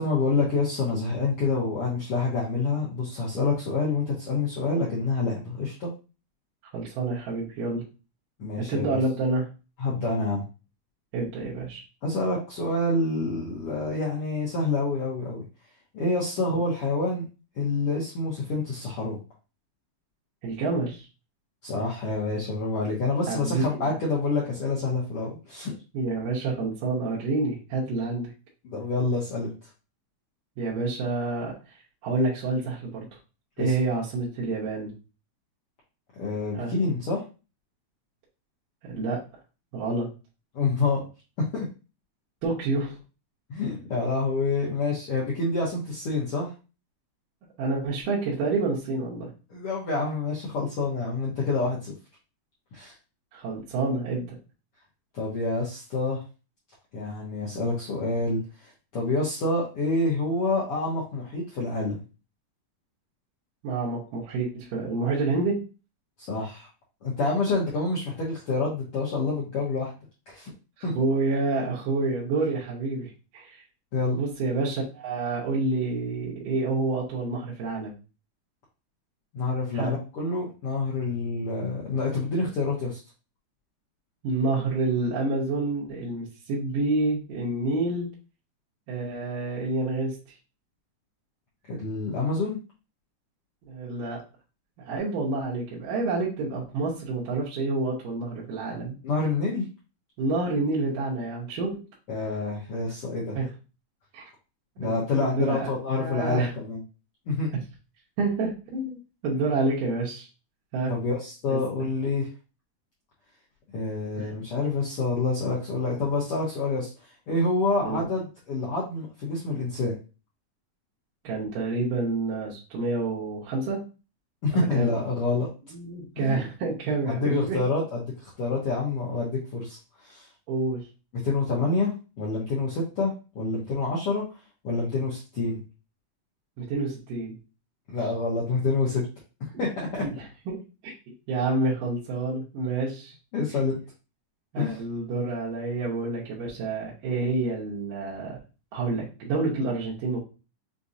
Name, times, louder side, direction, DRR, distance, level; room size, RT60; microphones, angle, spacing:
voice 1, 0.0-5.9 8.4-9.0 9.8-10.4 12.0-15.4 15.9-17.2 17.6-19.2 21.6-25.7 28.6-29.5 33.6-33.7 36.2-37.2 40.5-41.0 41.5-41.6 43.5-46.5 49.5-51.9 52.7-52.9 55.1-56.2 56.9-62.0 66.2-66.7 67.0-69.9 70.3-70.5 70.8-70.9 73.9-74.2 79.3-83.0 91.7-92.6 99.0-99.6 102.1-103.4 104.8-106.8 107.3-107.6 110.9-112.3 113.7-116.9 117.3-120.0 124.4-125.5 126.2-126.4 127.1-129.8 130.0-130.3 131.2-134.2 134.6-135.6 137.9-139.0 139.6-140.0 143.3-143.8 144.6-144.8, left 3 dB, 70° left, -5 dB, 1.4 m, -27 dB
voice 2, 6.7-7.9 8.6-9.5 11.1-11.8 20.4-21.1 23.3-23.9 25.9-28.3 30.6-31.5 32.0-33.1 33.6-34.9 36.5-36.7 38.8-39.2 39.7-40.1 42.4-43.0 47.6-49.3 53.3-54.4 63.6-65.6 70.8-73.6 74.1-78.0 79.7-80.0 84.2-88.1 88.9-90.2 93.7-94.2 94.9-99.0 100.2-101.9 103.3-103.5 104.1-104.3 104.8-106.5 107.5-107.6 108.2-109.0 109.2-110.3 110.7-110.9 111.5-111.9 114.2-114.3 117.8-118.1 121.2-123.8 124.5-124.9 125.7-127.6 130.5-130.9 136.6-137.3 139.5-139.6 140.0-140.9 141.3-143.1 144.5-148.4 148.7-150.2, right 3 dB, 75° right, -6 dB, 2.5 m, -28 dB
6.0 x 2.5 x 2.7 m, 0.32 s
omnidirectional pair, 4.0 m